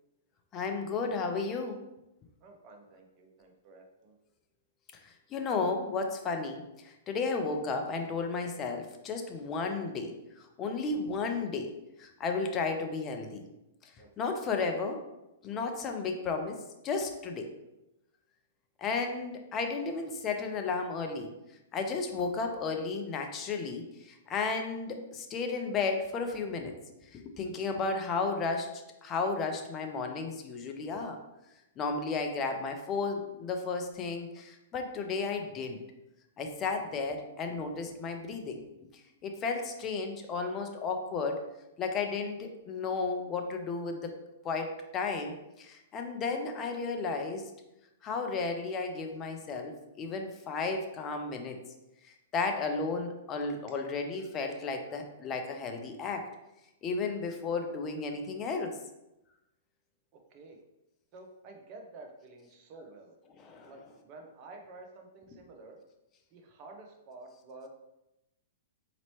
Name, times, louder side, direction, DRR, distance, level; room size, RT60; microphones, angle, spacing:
voice 1, 0.5-1.8 5.0-11.7 12.0-13.4 13.8-13.9 14.2-15.0 15.4-16.6 16.8-17.5 18.8-21.3 21.7-26.7 27.1-31.2 31.8-35.8 36.4-38.6 39.2-41.5 41.8-44.2 44.4-47.5 48.0-51.6 52.0-56.3 56.8-58.8 63.4-63.7, left 4 dB, 30° left, 4 dB, 0.6 m, -33 dB
voice 2, 2.4-4.1 14.0-14.1 60.1-60.6 61.1-63.1 63.7-65.8 66.3-67.7, right 2 dB, 40° right, 3 dB, 0.7 m, -50 dB
4.0 x 3.0 x 3.0 m, 0.93 s
figure-of-eight pair, 110°, 0 cm